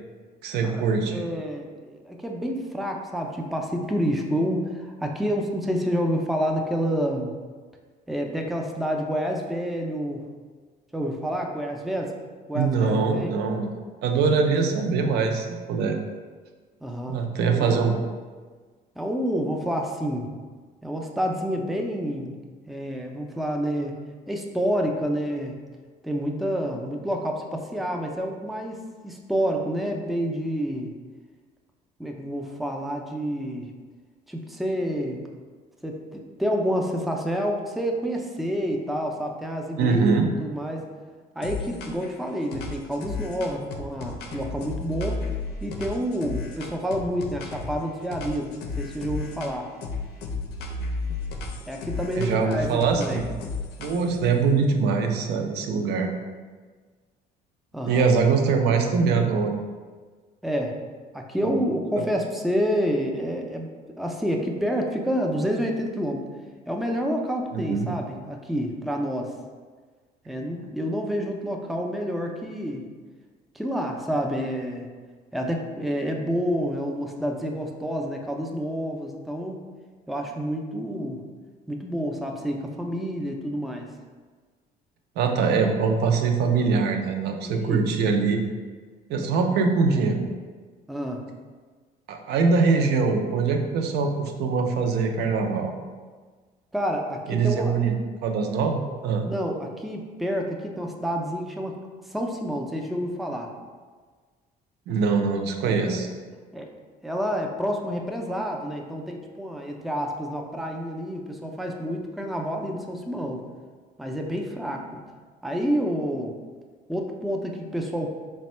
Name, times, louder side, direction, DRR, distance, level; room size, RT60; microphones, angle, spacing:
voice 1, 0.4-1.2 12.5-13.7 14.0-16.0 17.1-17.9 39.8-40.3 52.2-53.2 53.8-56.1 57.9-59.5 61.4-61.7 67.5-67.9 70.6-70.7 85.2-88.4 89.1-90.2 92.1-95.7 97.3-97.9 98.2-99.3 104.9-106.1, right 5 dB, 75° right, 4 dB, 0.5 m, -23 dB
voice 2, 1.1-7.3 8.1-10.2 10.9-12.1 12.5-13.3 16.8-17.2 17.6-17.8 19.0-20.3 20.8-22.3 22.7-23.9 24.3-25.6 26.0-30.9 32.0-33.7 34.3-35.2 35.8-40.9 41.4-45.2 45.6-49.7 51.7-53.2 57.7-58.0 60.4-60.8 61.1-63.7 64.0-66.2 66.7-69.3 70.3-72.8 73.5-74.9 75.3-79.6 80.1-81.2 81.7-83.9 87.4-87.9 90.9-91.2 96.7-97.7 99.2-101.8 102.1-103.5 105.6-106.0 106.5-106.7 107.0-113.4 114.0-114.9 115.4-116.3 116.9-118.2, equal, ahead, 1 dB, 0.4 m, -28 dB
sound 1, 41.4-42.1 42.5-47.8 48.1-49.5 49.8-54.2, left 3 dB, 75° left, 0.5 m, -33 dB
3.4 x 2.2 x 4.2 m, 1.5 s
cardioid pair, 110°, 17 cm